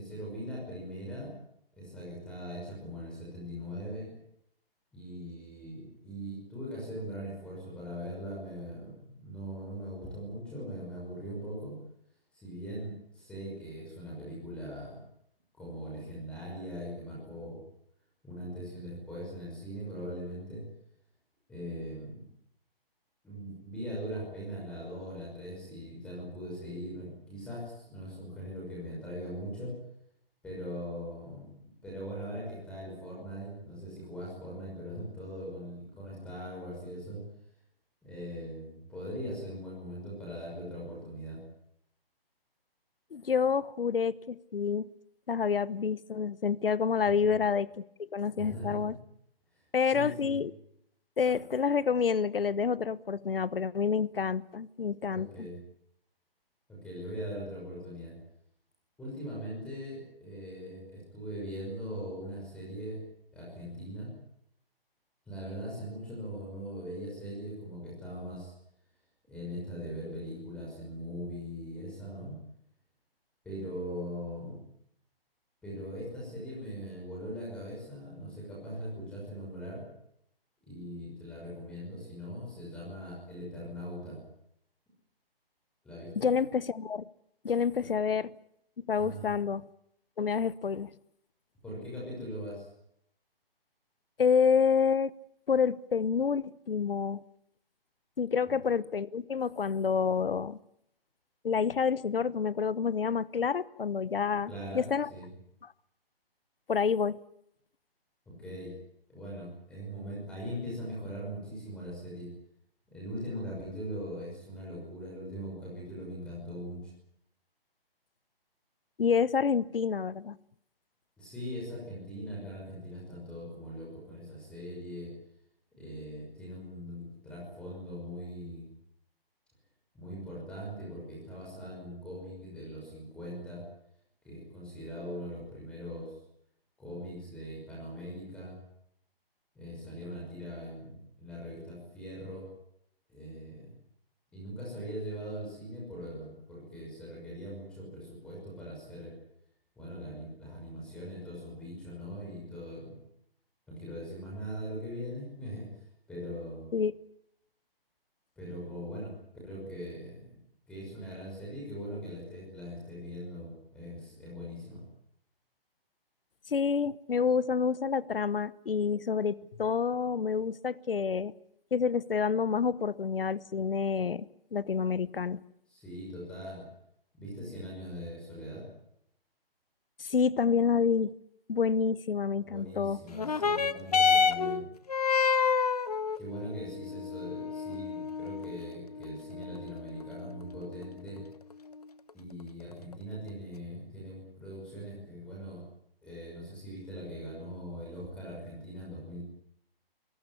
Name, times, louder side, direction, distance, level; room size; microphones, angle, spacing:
voice 1, 0.0-1.3 1.7-4.1 4.9-11.7 12.3-15.0 15.5-17.6 18.2-20.6 21.5-22.2 23.2-29.7 30.4-37.2 38.0-41.4 47.2-47.3 48.4-49.0 49.9-50.4 55.1-55.6 56.7-58.2 59.0-63.0 63.3-64.1 65.3-68.5 69.3-72.3 73.4-74.6 75.6-79.8 80.6-84.2 85.8-86.3 87.8-87.9 89.0-89.3 91.6-92.7 104.5-105.3 108.4-108.7 109.1-112.3 112.9-116.9 121.2-125.1 125.7-128.7 129.9-133.6 134.2-136.1 136.8-138.5 139.5-142.5 143.1-143.7 144.3-149.1 149.8-153.0 153.7-155.7 156.1-156.7 158.4-159.1 159.4-160.4 160.7-164.8 175.7-176.6 177.1-178.7 182.5-184.7 186.2-191.2 192.1-195.6 196.0-199.2, equal, 5° left, 6.0 m, -41 dB
voice 2, 43.1-44.9 45.3-47.8 48.1-49.0 49.7-50.5 51.2-55.5 86.2-87.0 87.4-88.3 88.9-89.7 90.2-90.9 94.2-95.1 95.5-97.2 98.2-100.6 101.4-105.1 106.7-107.2 119.0-120.4 156.7-156.9 166.5-171.3 171.7-175.4 180.0-181.1 181.5-183.0, left 6 dB, 65° left, 1.1 m, -28 dB
sound 1, 183.1-192.1 192.9-193.0, left 5 dB, 40° left, 0.9 m, -30 dB
25.0 x 18.0 x 9.8 m
hypercardioid pair, 175°, 30 cm